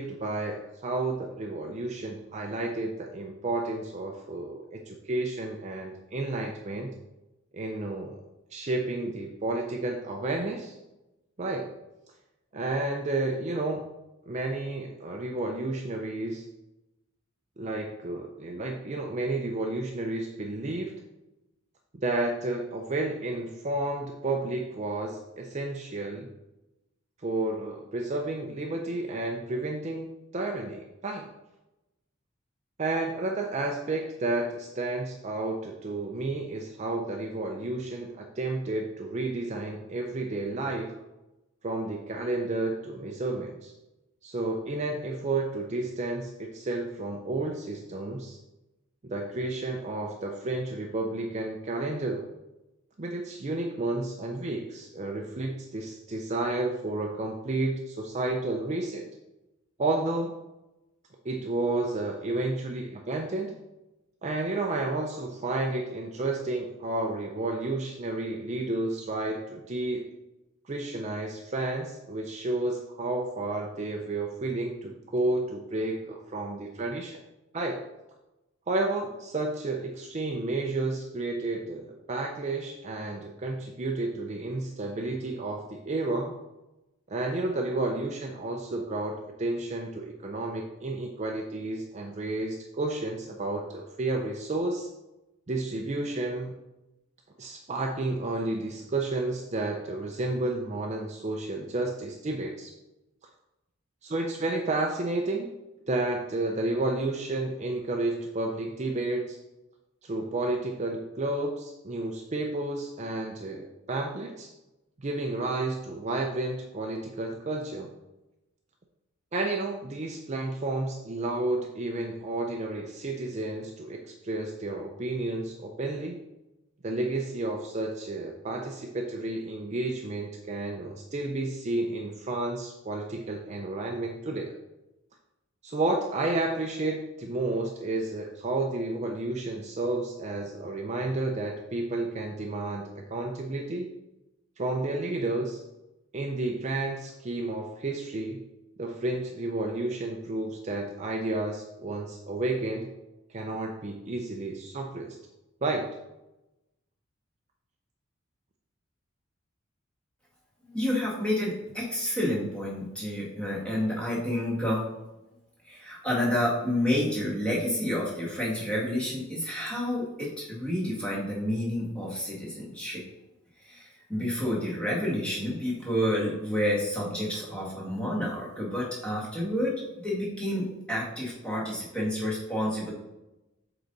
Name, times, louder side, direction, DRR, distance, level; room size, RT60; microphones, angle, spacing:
voice 1, 0.0-6.9 7.5-8.2 8.5-10.8 11.4-11.7 12.5-13.8 14.3-16.4 17.6-20.9 21.9-26.3 27.2-31.3 32.8-40.9 41.6-43.7 44.2-48.4 49.0-52.2 53.0-59.1 59.8-60.3 61.2-63.5 64.2-70.0 70.6-77.2 77.5-77.8 78.7-86.3 87.1-94.9 95.5-96.5 97.4-102.7 104.0-105.5 105.9-109.4 110.0-114.5 115.0-117.9 119.3-126.2 126.8-134.5 135.6-143.9 144.6-145.6 146.1-148.4 148.8-152.9 153.3-155.2 155.6-155.9, right 2 dB, 35° right, 2 dB, 0.5 m, -31 dB
voice 2, 160.6-164.9 165.6-173.0 173.6-182.9, left 1 dB, 5° left, -5 dB, 1.8 m, -29 dB
7.9 x 3.9 x 4.0 m, 0.97 s
head